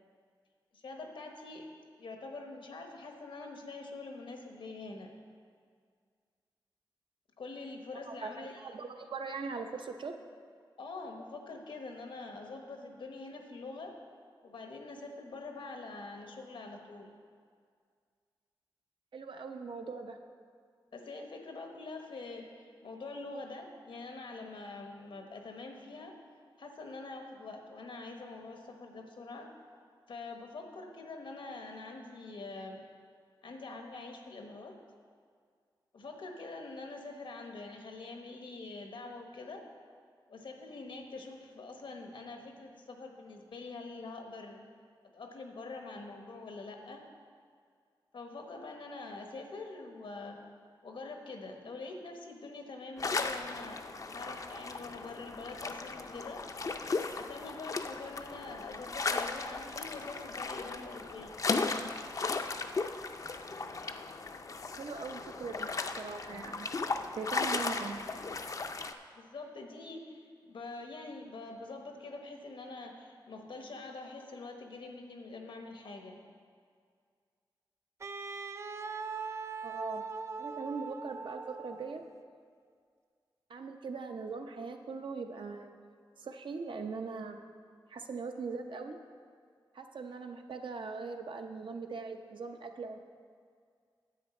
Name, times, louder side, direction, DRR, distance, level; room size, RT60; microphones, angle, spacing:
voice 1, 0.7-1.7 2.0-5.1 7.4-8.7 10.8-13.9 14.4-17.1 20.9-26.2 26.6-29.5 30.1-32.8 33.4-34.8 35.9-39.6 40.3-44.6 45.1-47.0 48.1-50.4 50.8-53.8 54.1-56.4 57.2-61.4 69.2-76.2, left 3 dB, 90° left, 3 dB, 1.1 m, -45 dB
voice 2, 8.1-10.2 19.1-20.2 64.8-66.7 67.1-68.0 79.6-80.0 80.4-82.0 83.5-85.7 86.2-87.4 87.9-89.0 89.7-93.0, right 4 dB, 75° right, 5 dB, 0.7 m, -40 dB
Gentle waves on a lake, 53.0-68.9, left 4 dB, 40° left, 0.4 m, -36 dB
Wind instrument woodwind instrument, 78.0-82.1, right 4 dB, 35° right, 0.4 m, -41 dB
10.5 x 8.0 x 4.2 m, 2.1 s
wide cardioid pair, 135°, 8 cm